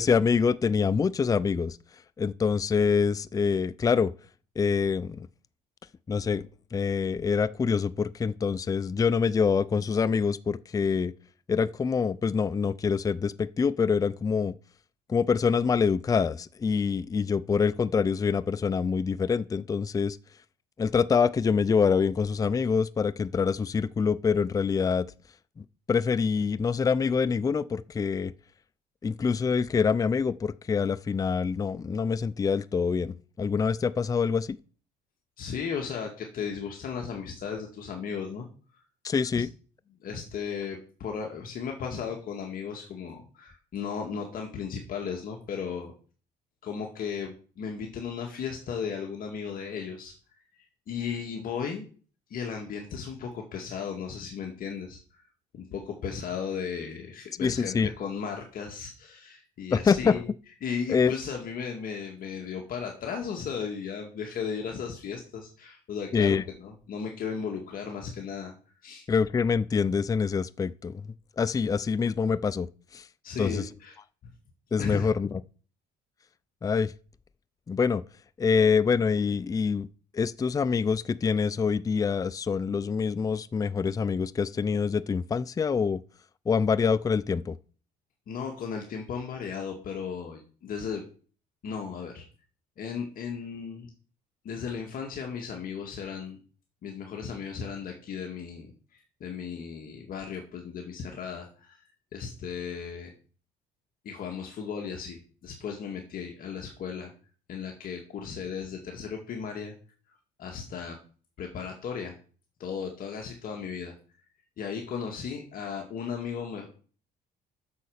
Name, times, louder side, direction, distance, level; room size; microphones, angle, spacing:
voice 1, 0.0-1.8 2.2-4.1 4.6-5.3 6.1-11.1 11.5-14.5 15.1-20.2 20.8-25.1 25.6-28.3 29.0-34.6 39.0-39.5 57.4-57.9 59.7-60.3 60.9-61.1 66.1-66.4 69.1-71.0 71.4-73.1 73.4-73.7 74.7-75.4 76.6-76.9 77.7-78.0 78.4-79.9 80.1-86.0 86.5-87.6, left 5 dB, 20° left, 0.4 m, -25 dB
voice 2, 35.4-38.5 39.4-39.5 40.0-45.9 46.6-50.1 50.9-51.9 52.3-55.2 55.5-60.3 60.6-68.5 68.8-69.1 73.2-73.9 74.8-75.1 88.3-91.0 91.6-92.3 92.8-93.9 94.4-96.4 96.8-101.8 102.1-103.1 104.1-107.1 107.5-109.7 110.1-111.0 111.4-112.2 112.6-113.9 114.6-116.7, left 6 dB, 55° left, 1.9 m, -35 dB
8.4 x 6.6 x 6.5 m
cardioid pair, 110°, 17 cm